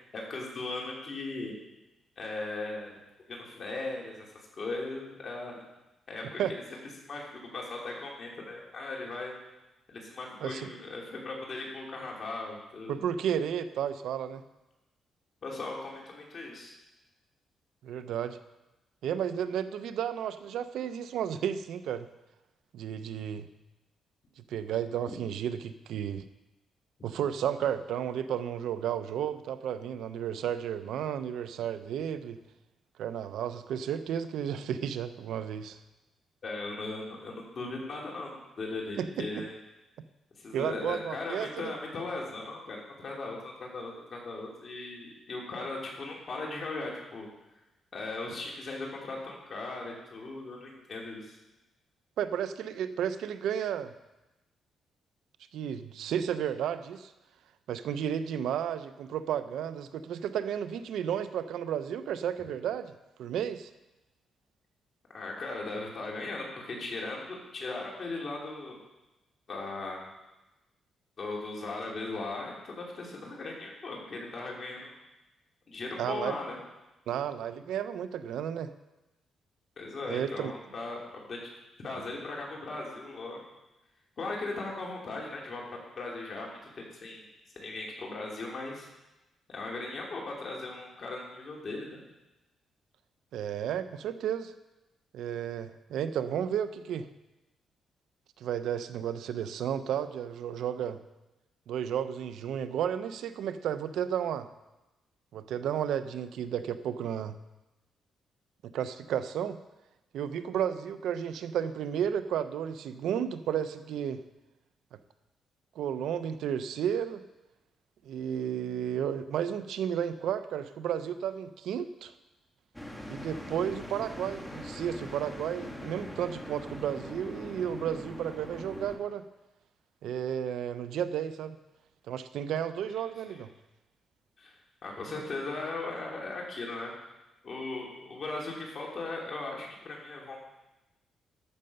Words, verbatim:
Épocas do ano que é, pegando férias, essas coisas, é a é a época que ele sempre se machuca, o pessoal até comenta, né? Ah, ele vai, ele se machucou, Assim, e foi pra poder ir pro carnaval e foi tudo. por querer e tal, eles falam, né? O pessoal comenta muito isso. Verdade. É, mas não é de duvidar, não. Acho que ele já fez isso umas vezes, sim, cara. De, de, de pegar e dar uma fingida que, que vou forçar um cartão ali pra não jogar o jogo, tá? Pra vir no aniversário de irmã, aniversário dele, carnaval, essas coisas. Certeza que ele já fez já uma vez. É, eu não, eu não duvido nada não dele ali, porque esses, Eu é, acordo é, numa cara, é festa, muita, né? muita lesão, cara, um atrás da outra, um atrás da outra, um atrás da outra, e, e o cara, tipo, não para de jogar, tipo, é, os times ainda contratam cara e tudo, eu não entendo isso. Pai, parece que ele, parece que ele ganha. Acho que, não sei se é verdade isso, mas com direito de imagem, com propaganda, essas coisas. Parece que ele tá ganhando vinte milhões pra cá no Brasil, cara. Será que é verdade? Por mês? Ah, cara, deve estar ganhando, porque tirando, tiraram ele lá do, da, do- dos árabes lá, então deve ter sido uma graninha, pô, porque ele tava ganhando dinheiro Ah, bom lá, lá, né? lá, lá ele ganhava muita grana, né? Pois é, É, ele tam- então, pra, pra poder trazer ele pra cá pro Brasil logo. Claro que ele tava com a vontade, né, de voltar pro Brasil já, há muito tempo sem, sem vir aqui pro Brasil, mas é uma graninha boa pra trazer um cara no nível dele, né? É, com certeza. É, é, então, vamos ver o que, que, que vai dar esse negócio da seleção e tal. Já jo- joga dois jogos em junho agora. Eu nem sei como é que tá. Eu Vou até dar uma, vou até dar uma olhadinha aqui daqui a pouco na, na classificação. Eu vi que o Brasil, que a Argentina estava em primeiro, Equador em segundo, parece que a Colômbia em terceiro, e mais um time lá em quarto, cara. Acho que o Brasil estava em quinto, e depois o Paraguai em sexto. O Paraguai, mesmo tanto de pontos que o Brasil, e o Brasil e o Paraguai vai jogar agora é, no dia dez, sabe? Então acho que tem que ganhar os dois jogos, né, amigão? Ah, com certeza é, é- é aquilo, né? O, o Brasil que falta, eu acho que pra mim é bom.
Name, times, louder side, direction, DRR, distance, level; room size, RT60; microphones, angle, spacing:
voice 1, 0.1-1.5 2.2-3.0 3.3-5.6 6.1-6.4 7.0-9.3 9.9-13.0 15.4-16.7 25.1-25.2 36.4-39.5 40.4-47.3 47.9-51.3 65.1-68.8 69.5-70.1 71.2-74.9 75.7-76.6 79.8-81.0 81.3-81.5 81.8-83.4 84.2-85.6 86.0-87.2 87.6-88.9 89.5-92.0 133.3-133.4 134.4-134.5 134.8-136.9 137.4-140.4, left 3 dB, 45° left, -2 dB, 2.8 m, -38 dB
voice 2, 12.9-14.4 17.8-18.4 19.0-22.1 22.7-23.5 24.4-26.2 27.0-32.4 33.0-35.8 39.0-39.3 40.5-41.7 52.2-53.9 55.5-57.1 57.7-62.9 63.2-63.7 76.0-76.4 77.1-78.7 80.0-80.5 81.9-82.1 93.3-94.5 95.1-97.1 98.4-101.0 101.7-104.5 105.3-107.3 108.7-109.6 110.1-114.2 114.9-115.0 115.8-117.2 118.0-122.1 123.1-129.2 130.0-131.6 132.1-133.5, right 9 dB, 85° right, 12 dB, 0.6 m, -33 dB
sound 1, 122.7-129.0, left 1 dB, 5° left, 1.6 m, -42 dB
13.5 x 6.6 x 5.4 m, 1.0 s
cardioid pair, 105°, 0 cm